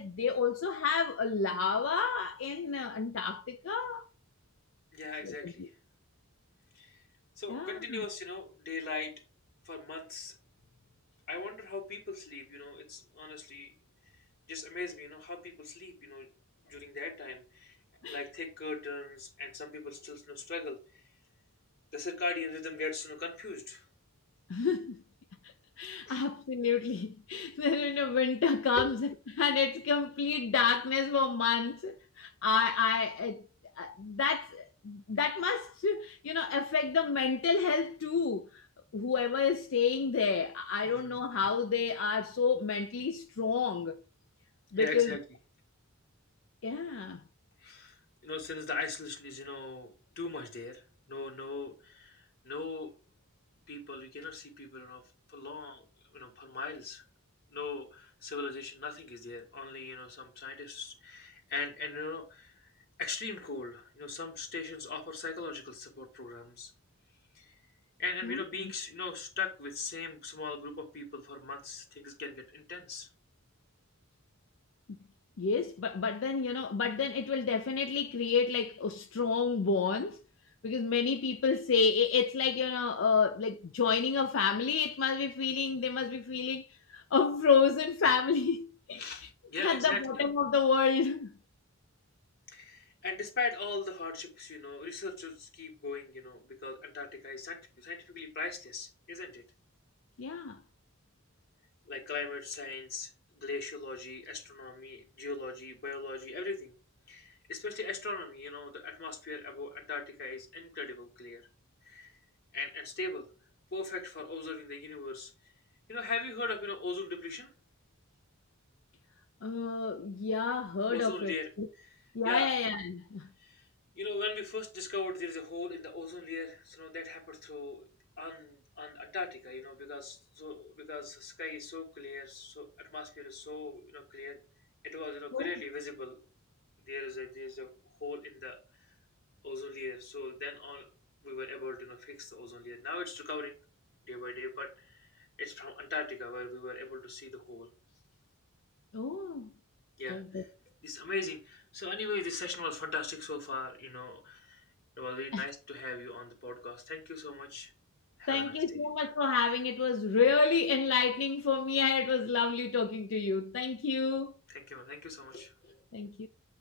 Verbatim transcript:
They also have a lava in uh, Antarctica. Yeah, exactly. So Yeah. continuous, you know, daylight for months. I wonder how people sleep. You know, it's honestly just amazed me. You know how people sleep. You know, during that time, like thick curtains, and some people still you know, struggle. The circadian rhythm gets you know confused. Absolutely. Then when the winter comes and it's complete darkness for months, I, I, it, uh, that's that must you know affect the mental health too. Whoever is staying there, I don't Mhm. know how they are so mentally strong Yeah, because exactly. yeah. You know, since the isolation is you know too much there, no, no, no people. You cannot see people you know for long, you know, for miles. No civilization, nothing is there. Only you know some scientists, and and you know extreme cold. You know, some stations offer psychological support programs, and, and you know being you know stuck with same small group of people for months, things can get intense. Yes, but but then you know, but then it will definitely create like a strong bonds because many people say i- it's like you know, uh, like joining a family. It must be feeling they must be feeling a frozen family Yeah, at the exactly. bottom of the world. And despite all the hardships, you know, researchers keep going, you know, because Antarctica is scientific- scientifically priceless, isn't it? Yeah. Like climate science, glaciology, astronomy, geology, biology, everything. Especially astronomy, you know, the atmosphere above Antarctica is incredible clear and, and stable, perfect for observing the universe. You know, have you heard of, you know, ozone depletion? Uh, yeah, heard of Ozone it. layer. Yeah, Yeah, yeah, yeah. you know, when we first discovered there is a hole in the ozone layer, so you know, that happened through on on Antarctica, you know, because so because the sky is so clear, so atmosphere is so you know clear, it was you know Oh, clearly visible. There is a there is a hole in the ozone layer. So then on we were able to you know fix the ozone layer. Now it's recovering day by day, but it's from Antarctica where we were able to see the hole. oh, Yeah, that, that, it's amazing. So anyway, this session was fantastic so far. You know, it was very nice to have you on the podcast. Thank you so much. Have a Thank nice you day. so much for having. It was really enlightening for me, and it was lovely talking to you. Thank you. Thank you. Thank you so much. Thank you.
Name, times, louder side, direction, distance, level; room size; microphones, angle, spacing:
voice 1, 0.0-4.0 5.2-5.7 7.5-8.0 18.0-18.2 24.5-25.0 25.8-33.4 33.8-38.6 38.9-44.0 44.7-45.2 46.6-47.2 68.2-68.3 75.4-80.2 80.6-89.0 89.6-91.3 100.2-100.6 119.4-121.7 122.1-123.3 135.3-135.5 148.9-149.5 150.1-150.4 155.3-155.4 158.3-164.3 165.9-166.3, left 5 dB, 80° left, 0.5 m, -30 dB
voice 2, 4.9-5.7 6.8-7.0 7.4-9.1 9.7-10.3 11.3-13.7 14.5-16.3 16.7-17.8 18.1-20.8 21.9-23.8 26.1-26.2 28.7-28.9 40.8-41.2 44.7-45.2 47.6-49.9 50.2-50.8 51.1-52.9 53.7-55.0 55.3-55.8 56.1-57.0 57.5-62.7 63.0-66.7 67.4-67.6 68.0-73.1 89.0-90.2 92.5-99.4 101.9-106.7 107.1-111.4 111.9-112.1 112.5-113.3 113.7-115.3 115.9-117.5 120.9-121.5 121.8-122.0 122.2-122.5 123.4-123.6 124.0-127.9 128.2-134.4 134.8-136.2 136.9-137.7 138.0-138.6 139.4-140.9 141.2-143.6 144.1-147.7 150.0-150.5 150.8-154.6 155.0-157.7 158.2-158.8 164.5-165.8, left 4 dB, 55° left, 1.7 m, -40 dB
7.9 x 2.7 x 5.0 m
head